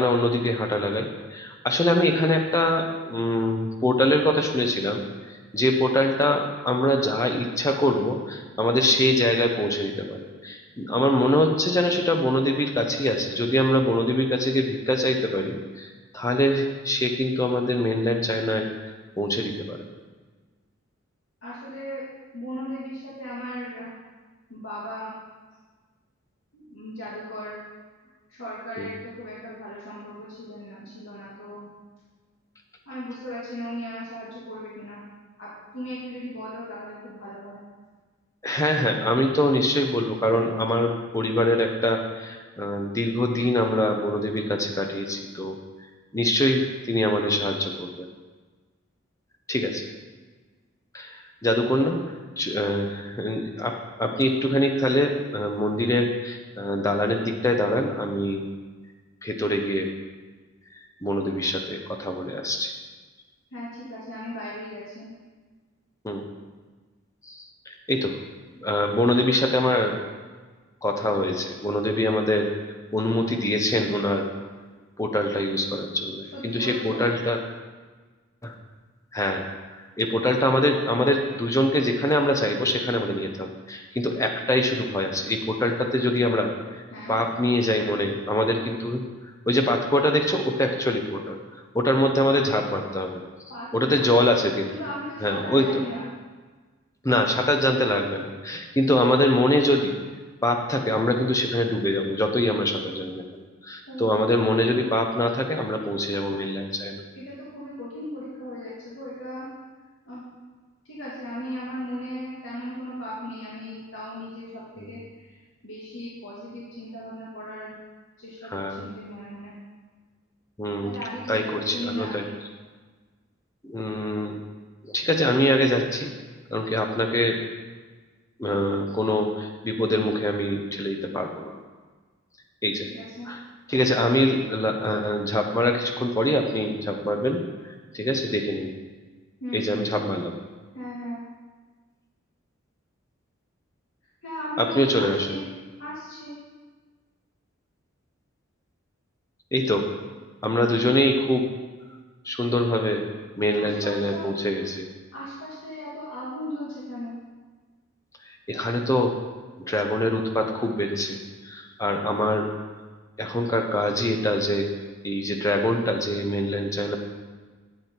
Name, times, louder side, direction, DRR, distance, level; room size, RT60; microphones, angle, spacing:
voice 1, 0.0-5.0 5.5-18.7 19.2-19.8 28.8-28.9 38.4-45.6 46.1-48.1 49.5-49.9 50.9-52.0 52.4-58.5 59.2-59.9 61.0-62.7 66.0-66.2 67.3-68.2 68.6-70.0 70.8-72.5 72.9-74.3 75.0-77.4 78.4-78.5 79.1-79.4 80.0-86.5 87.1-89.0 89.5-91.4 91.7-93.2 93.7-94.7 95.2-95.8 97.0-99.9 100.4-107.0 114.8-114.9 118.5-118.9 120.6-121.0 121.3-122.3 123.6-124.4 124.8-126.1 126.5-127.4 128.4-131.6 132.6-132.9 133.3-133.4 133.7-137.4 137.9-138.7 139.5-140.4 144.6-145.3 149.5-149.9 150.4-151.5 152.2-153.0 153.4-154.9 158.5-159.2 159.6-161.2 161.4-162.5 163.2-164.7 165.0-167.0, left 1 dB, 15° left, 3 dB, 1.0 m, -24 dB
voice 2, 21.4-22.0 22.3-23.9 24.5-25.1 26.5-27.6 28.3-31.7 32.9-35.0 35.4-37.6 63.5-65.1 76.3-77.1 86.9-87.2 93.5-94.1 94.6-96.1 103.9-104.1 107.1-109.5 110.1-110.2 110.8-115.4 115.6-117.8 118.2-119.6 120.8-122.3 132.8-133.3 139.4-139.6 140.7-141.2 144.2-145.4 145.8-146.4 153.5-154.3 155.1-157.2, equal, 70° left, -7 dB, 2.2 m, -36 dB
11.5 x 7.8 x 4.5 m, 1.4 s
head